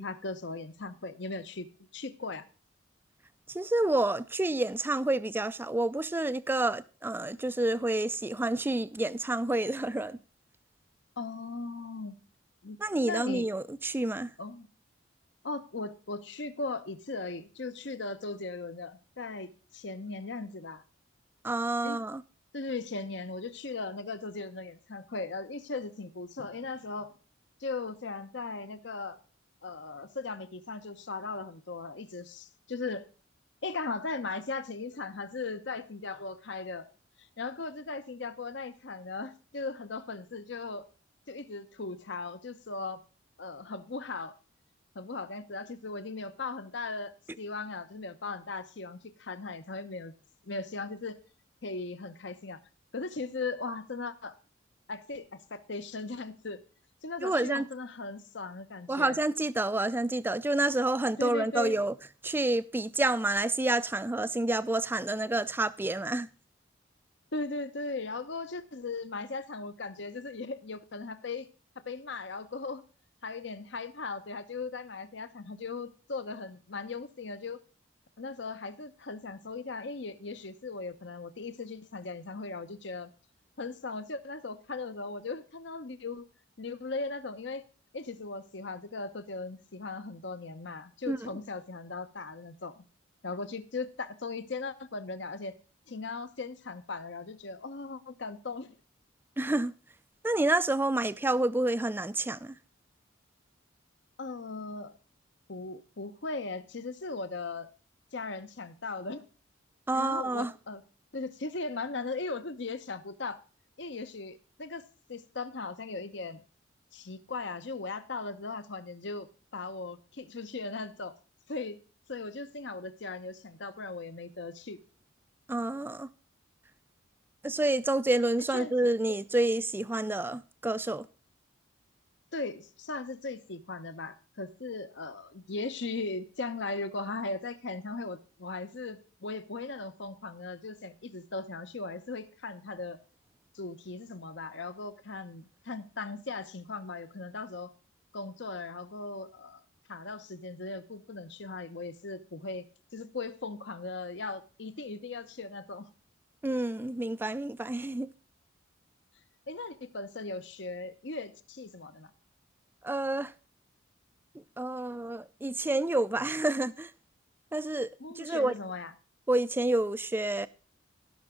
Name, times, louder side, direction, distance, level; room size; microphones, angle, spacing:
voice 1, 0.0-1.7 1.9-2.5 11.2-12.1 12.6-12.8 13.1-13.5 14.4-14.7 15.4-20.8 21.8-22.0 22.5-27.1 27.6-29.2 29.6-33.1 33.6-36.9 37.2-40.8 41.3-43.0 43.4-44.3 44.9-50.1 50.4-51.2 51.6-52.6 52.9-54.3 54.9-56.6 57.0-59.2 61.2-61.8 67.3-71.5 71.8-72.8 73.2-77.6 78.2-83.1 83.6-86.3 86.6-87.6 87.9-92.8 93.2-95.6 95.9-98.8 104.2-105.0 105.5-107.7 108.1-109.3 109.9-110.8 111.1-113.4 113.8-116.4 116.9-119.3 119.5-121.1 121.5-121.8 122.1-124.8 128.5-129.2 132.3-143.0 143.5-147.7 148.1-149.6 149.9-152.7 152.9-155.9 159.5-162.1 168.0-168.9, left 3 dB, 60° left, 0.9 m, -38 dB
voice 2, 3.5-10.2 12.8-14.3 21.4-22.2 57.2-57.6 58.9-61.9 62.2-66.3 91.1-91.2 99.4-99.7 100.2-102.5 109.9-110.5 125.5-126.1 127.4-131.1 156.4-158.1 162.8-163.3 164.6-166.9 167.5-167.9 168.2-168.5 169.3-170.5, right 2 dB, 10° right, 0.4 m, -29 dB
16.5 x 6.0 x 3.7 m
head